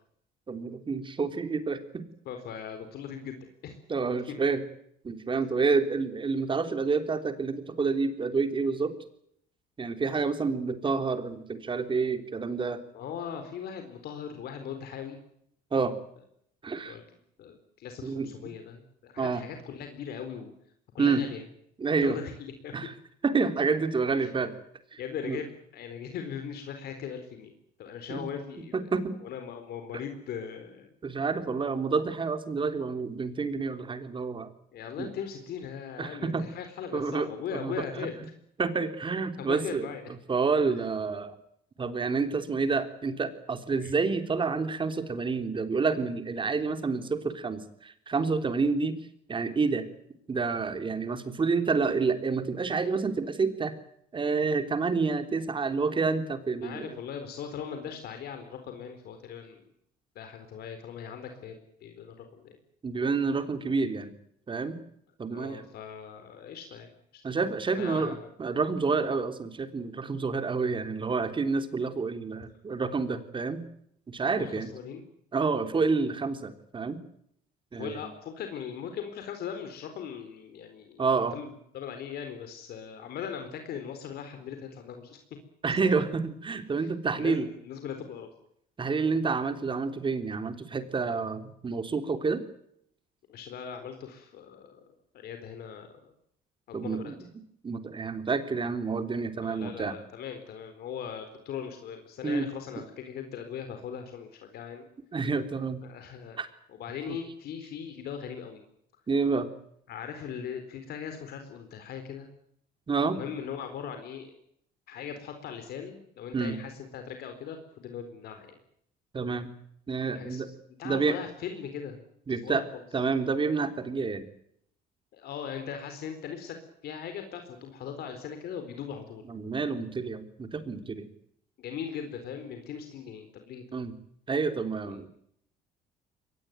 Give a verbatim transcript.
طب هو في ايه طيب؟ ف- فدكتور لطيف جدا. اه مش فاهم. مش فاهم. طب ايه ال- اللي ما تعرفش الادويه بتاعتك اللي انت بتاخدها دي ادويه ايه بالظبط؟ يعني في حاجه مثلا بتطهر انت مش عارف ايه الكلام ده؟ ما هو في واحد مطهر وواحد مضاد حيوي، اه. اللي هو الكلاس ال خمسمية ده، حاجات اه. حاجات كلها كبيره قوي وكلها امم. غاليه، ايوه. الثمن غالي قوي. ايوه الحاجات دي بتبقى غاليه فعلا. يا ابني انا جايب انا جايب يا ابني شويه حاجات كده ب ألف جنيه. طب انا مش هو في ايه ده؟ وانا م- م- مريض آه، مش عارف والله مضاد حيوي اصلا دلوقتي بقى ب ميتين جنيه ولا حاجه اللي هو. يا الله ميتين وستين يا عم، انت الحاله الحاله بقت صعبه، ابويا ابويا تعب. ابويا بس تعب معايا. فهو ال- طب يعني انت اسمه ايه ده؟ انت اصل ازاي طالع عندك خمسة وثمانين؟ ده بيقول لك من العادي مثلا من صفر لخمسة. خمسة وثمانين دي يعني ايه ده؟ ده يعني مثلا المفروض انت لا لا- ما تبقاش عادي مثلا تبقى ستة، آه، تمانية، تسعة اللي هو كده انت في مش عارف ال... والله، بس هو طالما ما اداش تعليق على الرقم يعني، فهو تقريبا ده حاجه طبيعيه، طالما هي عندك فهي بيبان الرقم ده يعني. بيبان ان الرقم كبير يعني. فاهم؟ طب ما اه فا قشطه يعني انا قشطة. شايف شايف ان انا الرقم صغير قوي اصلا. شايف ان الرقم صغير قوي يعني اللي هو اكيد الناس كلها فوق ال- الرقم ده. فاهم؟ مش فوق ال عارف يعني. خمسة وثمانين. اه فوق الخمسة. فاهم فوق ال- آه، يعني. فكك من ممكن ممكن خمسة ده مش رقم يعني اه. معتمد معتمد عليه يعني، بس آه، عامة أنا متأكد إن مصر كلها حملت هيطلع عندها كورس. ايوه. طب انت الناس التحليل الناس كلها تاخد قرف. التحليل اللي انت عملته ده عملته فين؟ يعني عملته في حتة موثوقة وكده؟ مش لا لا عملته في آه، عيادة هنا طب أضمنها م- برقبتي. مت... يعني متأكد يعني ان هو الدنيا اه تمام لا لا وبتاع؟ لا تمام تمام، هو الدكتور هو اللي مش تمام، بس أنا يعني امم. خلاص أنا كده كده جبت الأدوية فهاخدها عشان مش هرجعها يعني. ايوه تمام. وبعدين إيه، في في في دواء غريب قوي. ايه بقى؟ عارف اللي في بتاع كده اسمه مش عارف أنت حاجة كده. اه. المهم إن هو عبارة عن إيه، حاجة بتحط على اللسان لو أنت يعني امم. حاسس إن أنت هترجع أو كده، المفروض إن هو بيمنعها يعني. تمام. آه، حاجة ده س- بتاع ده بي... طالع في فيلم كده بيبتاع. صغير خالص. تمام ده بيمنع الترجيع يعني. اه يعني انت حاسس ان انت نفسك فيها حاجه بتاع، فتقوم حاططها على لسانك كده وبيدوب على طول. ماله موتيليوم؟ ما تاخد موتيليوم. جميل جدا فاهم، ب ميتين وستين جنيه، طب ليه طيب؟ امم. ايوه طب ما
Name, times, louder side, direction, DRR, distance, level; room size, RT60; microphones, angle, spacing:
voice 1, 0.5-1.8 3.9-4.6 5.0-8.9 9.8-12.8 15.7-16.0 16.6-17.0 18.0-18.3 19.2-19.4 21.0-21.2 21.8-22.2 22.7-22.9 23.2-24.5 24.9-25.4 28.1-28.3 28.7-29.2 31.0-34.5 35.0-35.1 36.0-36.4 36.9-37.7 38.0-38.1 38.6-39.9 40.3-41.4 41.8-49.0 49.3-49.9 50.3-53.7 54.1-57.0 62.8-64.1 64.5-64.8 65.2-65.7 67.2-73.6 74.1-74.7 75.3-77.0 77.7-78.0 81.0-81.4 85.6-87.5 88.8-92.4 96.7-97.2 97.6-100.0 102.2-102.5 105.1-105.8 106.4-106.5 109.1-109.5 112.9-113.2 116.3-116.6 119.1-119.5 119.9-120.5 120.8-121.2 122.3-122.6 122.9-124.3 129.3-131.1 133.7-133.9 134.3-135.1, right 4 dB, 30° right, 8 dB, 3.5 m, -29 dB
voice 2, 2.3-3.8 4.1-4.4 12.9-15.2 16.9-17.0 17.4-20.5 20.9-21.4 22.0-22.9 24.2-24.3 25.0-27.5 27.8-30.9 34.7-38.1 39.4-40.0 43.8-43.9 56.6-59.6 60.2-62.6 65.3-67.2 67.7-68.3 74.4-75.0 77.7-85.2 86.8-88.3 93.3-94.9 95.2-96.1 96.7-97.1 99.4-104.8 105.8-106.4 106.7-108.6 109.9-112.3 113.1-114.3 114.9-118.5 120.1-120.4 120.8-122.0 122.4-122.6 125.1-126.6 126.8-129.2 131.6-133.6 134.8-135.0, left 7 dB, 70° left, 6 dB, 4.1 m, -39 dB
23.5 x 19.5 x 9.1 m, 0.71 s
cardioid pair, 110°, 17 cm